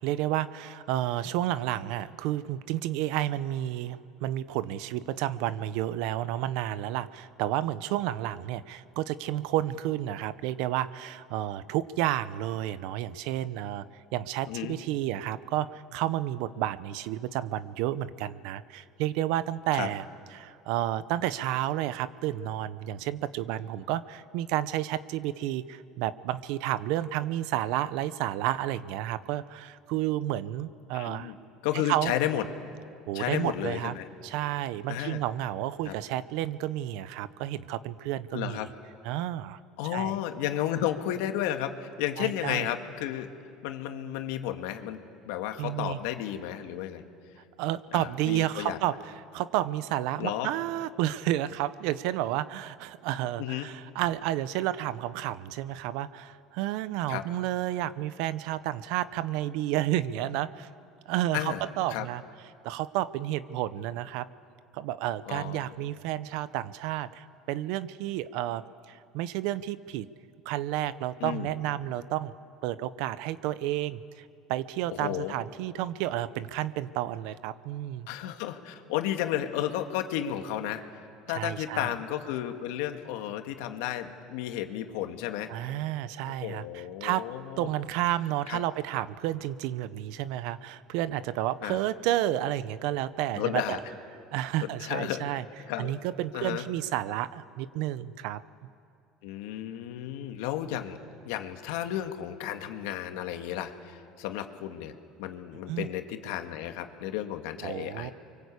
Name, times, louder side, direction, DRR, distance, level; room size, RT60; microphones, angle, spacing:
voice 1, 0.0-13.8 14.1-20.0 20.3-31.3 31.9-32.1 33.1-33.9 34.2-38.6 39.0-39.6 39.9-40.1 42.2-42.7 45.6-46.0 47.6-60.7 61.1-62.2 62.6-64.3 64.7-70.1 70.4-72.3 72.6-78.1 81.3-81.9 85.5-87.3 87.6-93.8 94.3-95.4 95.8-98.4 105.7-105.9 107.6-108.1, right 13 dB, 75° right, 15 dB, 0.9 m, -31 dB
voice 2, 14.5-14.8 19.7-19.9 30.9-31.3 31.6-32.5 33.1-34.1 34.9-35.2 35.9-36.0 38.3-38.7 39.8-43.3 43.6-47.0 47.9-48.8 50.2-50.5 53.4-53.7 57.1-57.2 61.3-61.6 61.9-62.1 65.3-65.6 71.2-71.5 74.9-75.3 78.1-85.7 86.3-87.7 88.5-88.6 91.6-91.8 93.4-93.8 94.8-95.3 95.7-95.9 96.3-96.6 99.2-101.0 101.3-108.1, left 12 dB, 90° left, 6 dB, 1.8 m, -33 dB
29.5 x 24.0 x 8.4 m, 2.4 s
cardioid pair, 145°, 0 cm